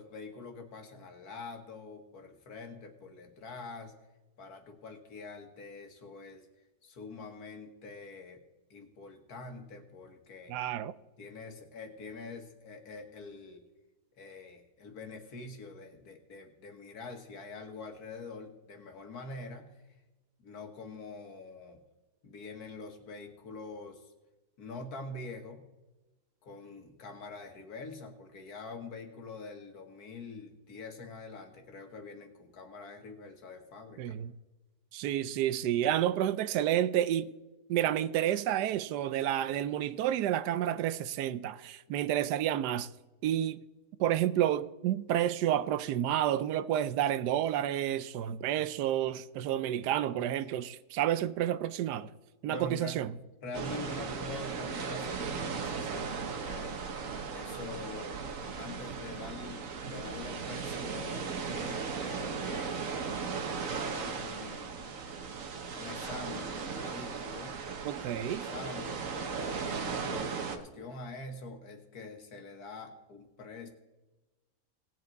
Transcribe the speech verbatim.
los vehículos que pasan al lado, por el frente, por detrás, para tú parquearte, eso es sumamente importante porque Claro, tienes, eh, tienes eh, eh, el, eh, el beneficio de, de- de- de mirar si hay algo alrededor de mejor manera, no como vienen los vehículos no tan viejos con cámara de reversa, porque ya un vehículo del dos mil diez en adelante creo que vienen con cámara de reversa de fábrica. sí. Sí, sí, sí. Ah, no, pero eso está excelente. Y mira, me interesa eso de la, del monitor y de la cámara trescientos sesenta. Me interesaría más. Y, por ejemplo, un precio aproximado, tú me lo puedes dar en dólares o en pesos, peso dominicano, por ejemplo. ¿Sabes el precio aproximado? Una Bueno, re- cotización. realmente no te puedo dar una cotización precisa porque eso, antes de dar, de dar los precios, tiene que haber un, un examen del vehículo. Ok. Un examen del vehículo. Y con cuestión a eso es que se le da un precio.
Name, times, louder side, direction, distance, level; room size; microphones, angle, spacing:
voice 1, 0.0-3.9 4.4-6.5 6.8-8.4 8.7-10.6 11.2-13.6 14.2-19.7 20.4-21.8 22.2-24.1 24.6-25.7 26.4-34.2 52.5-53.0 53.4-56.7 57.3-58.2 58.5-63.0 63.6-65.0 65.7-67.6 68.0-69.1 69.6-73.7, left 3 dB, 65° left, 1.8 m, -45 dB
voice 2, 10.5-10.9 34.0-34.3 34.9-37.3 37.7-42.9 43.2-43.6 44.0-52.1 52.4-53.1 67.8-68.4, right 11 dB, 80° right, 1.1 m, -30 dB
sound 1, 53.5-70.6, right 5 dB, 55° right, 1.3 m, -37 dB
18.5 x 7.6 x 4.0 m
omnidirectional pair, 1.8 m